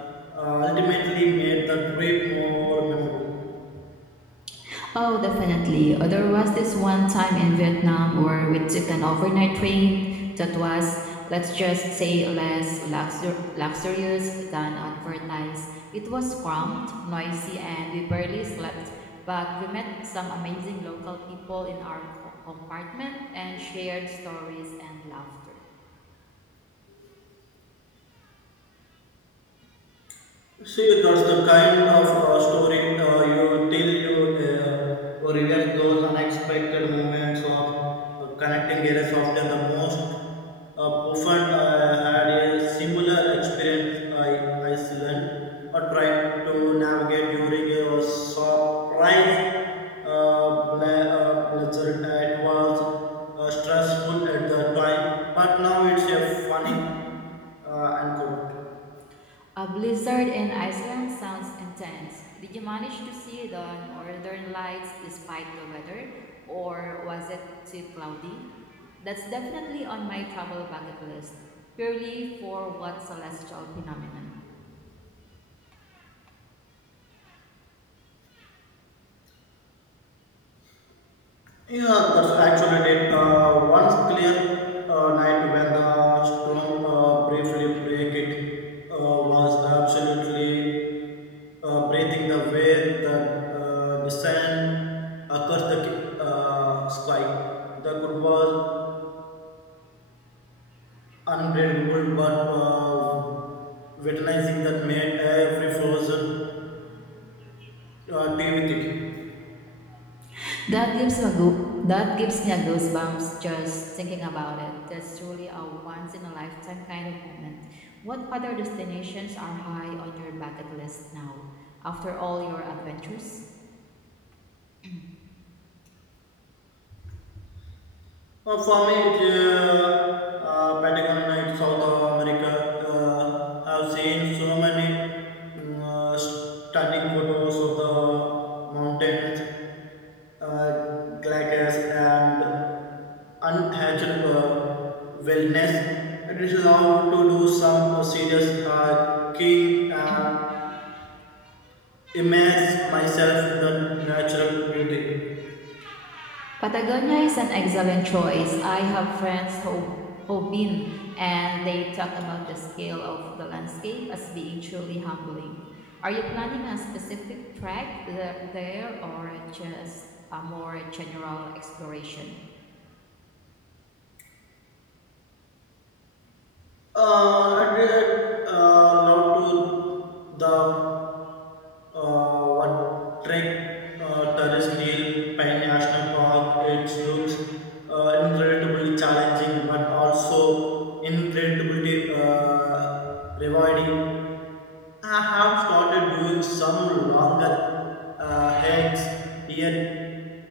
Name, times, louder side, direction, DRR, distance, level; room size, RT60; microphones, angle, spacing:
voice 1, 0.3-3.3 30.6-37.8 38.2-40.1 40.8-45.3 45.7-49.5 50.0-52.9 53.4-56.9 57.6-58.4 81.7-88.5 88.9-90.9 91.6-94.8 95.3-97.4 97.8-98.7 101.3-103.4 104.0-106.5 108.1-109.0 128.5-135.2 135.5-136.4 136.7-139.5 140.4-142.6 143.4-144.8 145.1-145.9 146.3-150.4 152.1-155.2 176.9-179.9 180.3-181.0 181.9-183.0 183.2-183.7 184.0-187.5 187.9-190.7 191.0-193.0 193.4-194.1 195.0-197.7 198.2-199.1 199.5-199.8, left 1 dB, 65° left, 0 dB, 1.1 m, -21 dB
voice 2, 4.6-18.7 19.3-19.8 20.1-25.3 59.6-62.1 62.4-66.1 66.5-67.4 67.7-68.4 69.0-71.2 71.8-74.3 78.4-78.5 86.6-86.8 101.1-101.2 106.7-108.1 109.2-111.5 111.8-121.4 121.8-123.3 124.8-125.0 150.0-150.2 150.5-151.1 151.7-151.8 152.1-152.4 152.8-153.1 154.1-154.3 154.7-154.8 155.4-166.8 167.1-167.2 167.6-169.9 170.3-172.4 183.9-184.2 184.7-185.0 186.6-187.6 198.3-198.9, equal, 5° right, -1 dB, 0.7 m, -28 dB
10.0 x 3.4 x 6.2 m, 2.3 s
head